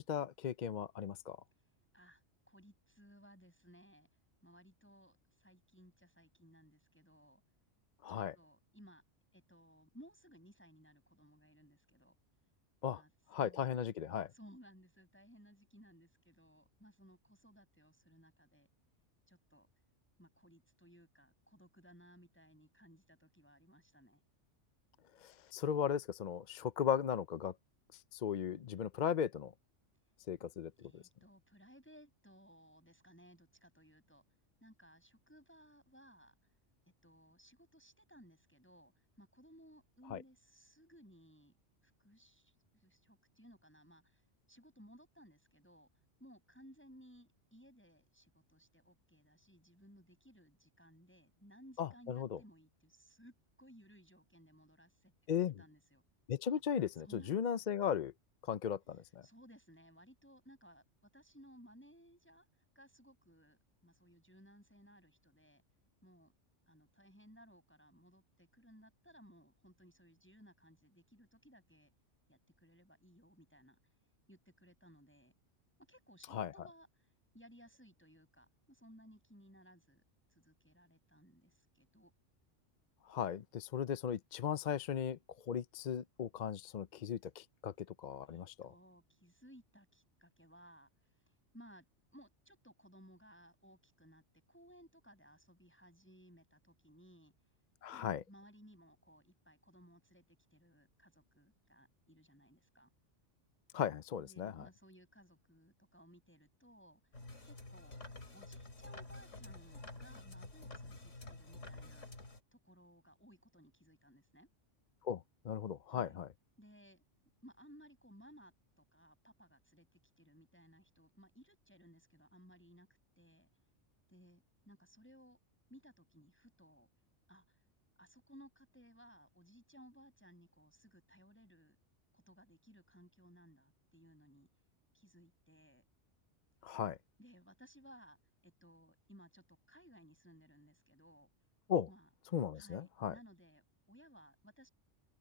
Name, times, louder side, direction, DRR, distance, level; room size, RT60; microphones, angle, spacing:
voice 1, 0.0-1.4 8.0-8.3 12.8-13.0 13.3-14.3 25.2-27.5 28.1-29.5 30.3-31.0 40.1-40.2 51.8-52.4 55.3-55.6 56.3-58.1 58.5-59.0 76.3-76.5 83.1-85.2 85.5-88.7 97.8-98.2 103.7-104.7 115.0-116.3 136.6-137.0 141.7-141.9 142.3-143.1, left 8 dB, 50° left, 0.5 m, -37 dB
voice 2, 1.9-4.1 4.4-7.4 8.1-9.0 9.3-12.2 12.9-13.1 13.4-13.7 14.3-18.7 19.3-19.7 20.2-24.2 30.8-34.2 34.6-36.3 37.0-41.5 41.8-45.9 46.2-55.1 55.4-56.0 57.0-57.4 59.2-60.8 61.1-62.5 62.7-65.6 66.0-66.3 66.7-71.9 72.3-73.8 74.3-75.3 75.9-80.0 80.3-82.1 88.3-91.8 92.1-94.2 94.5-97.3 97.9-102.9 104.2-107.0 107.4-108.0 108.3-112.1 112.5-114.5 115.9-116.2 116.6-117.0 117.4-118.5 118.8-122.9 123.2-123.5 124.1-125.4 125.7-126.9 127.3-127.6 128.0-131.8 132.1-134.5 134.9-135.8 137.2-138.2 138.4-141.3 141.9-142.1 142.5-144.7, equal, 10° left, 6.6 m, -61 dB
sound 1, 107.1-112.4, left 2 dB, 90° left, 3.9 m, -50 dB
open air
omnidirectional pair, 1.2 m